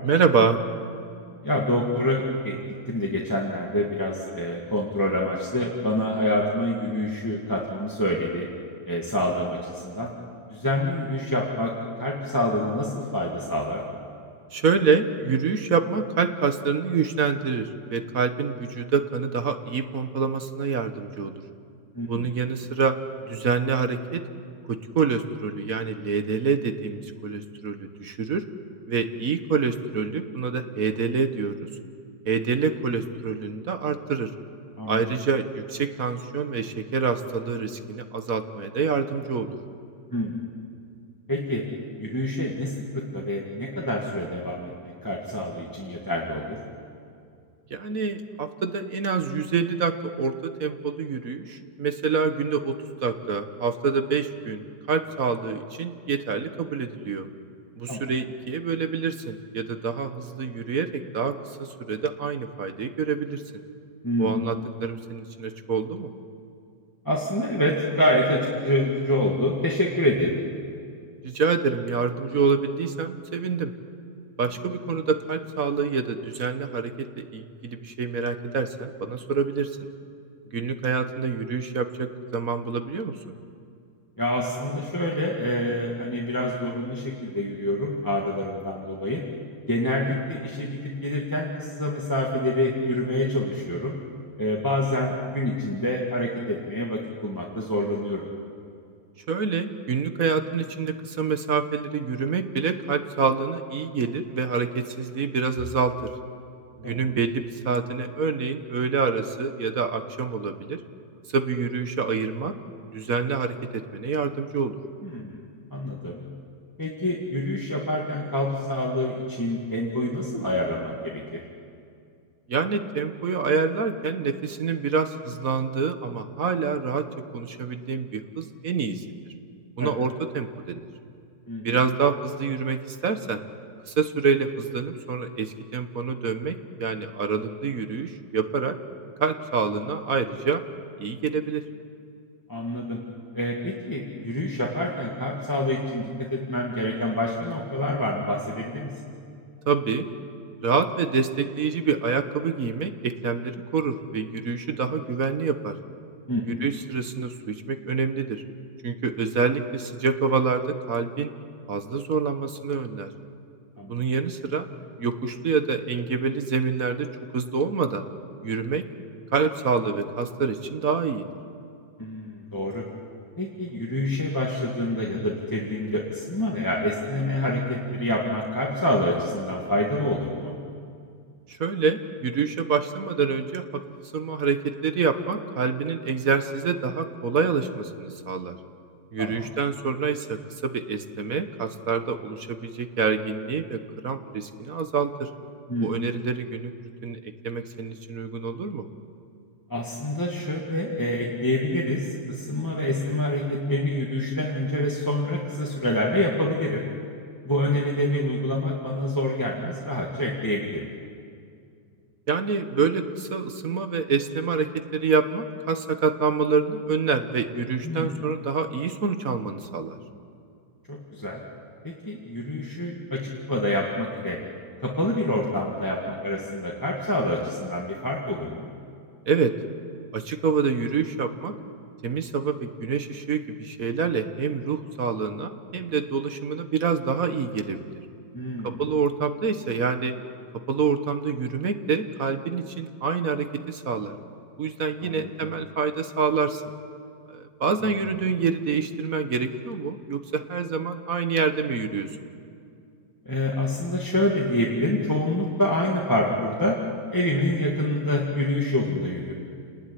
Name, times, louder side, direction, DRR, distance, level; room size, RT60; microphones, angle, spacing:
voice 1, 0.0-0.6 14.5-21.4 22.1-23.0 23.2-24.2 24.9-28.4 28.9-31.5 32.2-34.3 34.9-39.6 47.7-57.3 57.8-63.4 64.2-64.6 64.8-66.1 71.2-73.7 74.4-79.7 80.5-83.2 99.3-105.9 106.8-110.8 111.3-112.5 112.9-113.6 113.9-114.8 122.5-127.0 127.3-129.0 129.8-130.9 131.6-133.4 133.9-138.8 139.2-140.6 141.0-141.6 149.7-150.1 150.6-155.7 156.4-158.4 158.8-161.3 161.7-163.1 163.8-164.7 165.0-167.1 167.3-168.0 168.4-168.8 169.3-171.2 181.5-183.8 184.1-188.5 189.1-195.3 195.8-196.7 197.0-198.8 212.3-220.0 229.3-229.5 230.1-231.5 232.0-237.8 238.6-240.1 240.7-244.1 244.6-246.6 247.3-252.1, right 5 dB, 55° right, 8 dB, 1.6 m, -26 dB
voice 2, 1.4-2.6 2.9-8.5 8.8-10.1 10.5-11.7 12.0-13.8 21.9-22.3 34.8-35.0 40.1-40.4 41.3-41.6 42.0-46.6 57.9-58.1 64.0-64.5 67.1-70.3 84.2-89.2 89.7-94.0 94.4-98.3 106.8-107.0 115.0-115.4 115.7-116.2 116.8-121.4 129.8-129.9 131.5-131.6 142.5-143.0 143.3-149.2 156.3-156.6 163.8-164.0 172.0-172.8 173.4-180.5 189.2-189.5 195.7-195.9 199.7-206.8 207.5-210.8 217.8-218.1 220.9-221.4 221.8-223.2 223.5-224.4 224.8-228.7 238.3-238.7 245.0-245.5 247.8-247.9 253.3-256.8 257.1-259.3, left 1 dB, 10° left, -2 dB, 2.1 m, -27 dB
28.5 x 19.5 x 9.9 m, 2.4 s
omnidirectional pair, 1.9 m